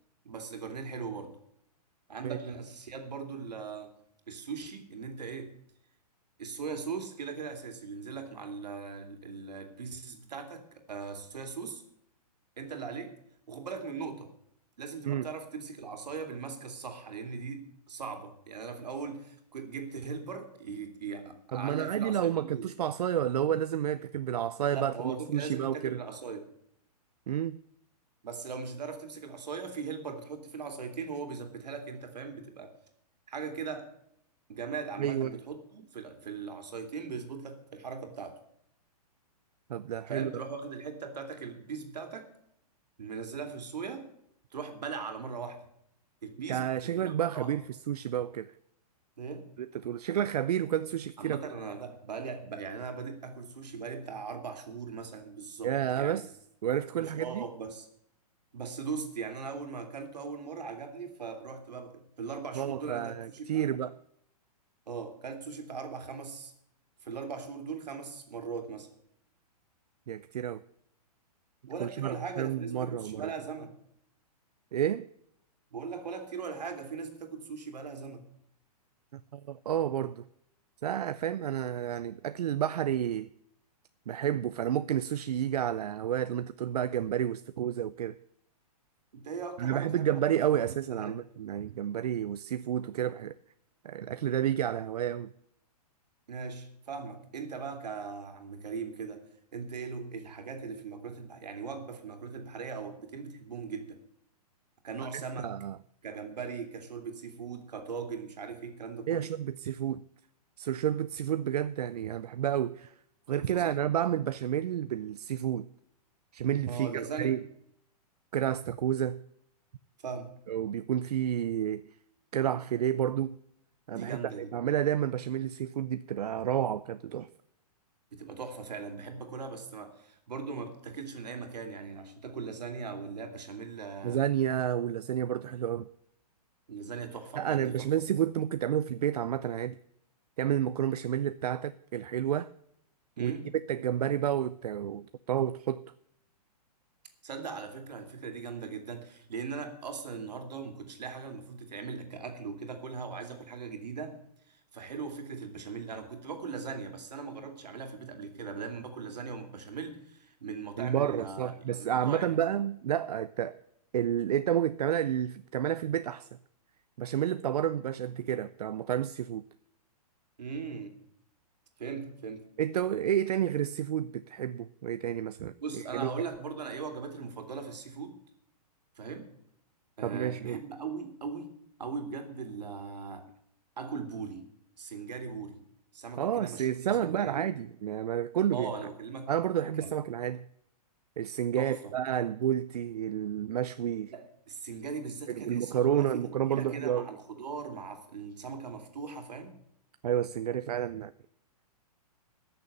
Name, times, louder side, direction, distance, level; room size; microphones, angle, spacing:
voice 1, 0.2-1.4 2.1-3.9 4.3-5.5 6.4-11.8 12.6-13.2 13.5-14.3 14.8-22.7 24.7-26.5 28.2-32.7 33.3-33.9 34.5-38.4 40.1-42.3 43.0-44.1 44.5-45.6 46.2-47.5 49.2-49.5 51.2-55.7 56.0-56.2 57.0-57.9 58.5-63.7 64.9-66.5 67.0-68.9 71.7-73.8 75.7-78.2 89.1-91.2 96.3-99.2 99.5-104.0 104.8-105.5 106.0-109.3 113.5-113.8 116.7-117.4 120.0-120.3 123.9-124.5 128.1-134.2 136.7-137.9 143.2-143.5 147.2-154.2 154.5-162.4 170.4-171.0 171.8-172.4 175.6-178.2 179.0-179.3 180.0-183.3 183.8-184.5 184.8-185.6 185.9-187.5 188.5-189.3 189.8-190.0 191.5-191.9 194.1-199.6, right 5 dB, 90° right, 2.6 m, -39 dB
voice 2, 21.5-26.0 27.3-27.6 35.0-35.4 39.7-40.3 46.5-47.6 47.9-48.5 49.6-51.4 55.6-56.3 56.6-57.4 62.6-63.9 70.1-70.6 71.8-73.3 74.7-75.1 79.3-80.2 80.8-83.3 84.1-88.2 89.6-93.3 93.8-95.3 105.4-105.8 109.1-110.0 110.6-112.9 113.3-115.7 116.3-117.4 118.3-119.2 120.5-121.8 122.3-123.4 123.9-124.2 124.5-127.3 134.0-135.9 137.4-139.8 140.4-142.5 143.2-143.3 143.7-145.8 160.8-163.6 163.9-166.3 167.0-169.4 172.6-176.1 180.0-180.6 186.2-188.7 189.3-190.5 191.2-194.1 195.3-197.1 200.0-201.1, right 10 dB, 75° right, 0.5 m, -30 dB
13.5 x 6.8 x 8.5 m
hypercardioid pair, 165°, 20 cm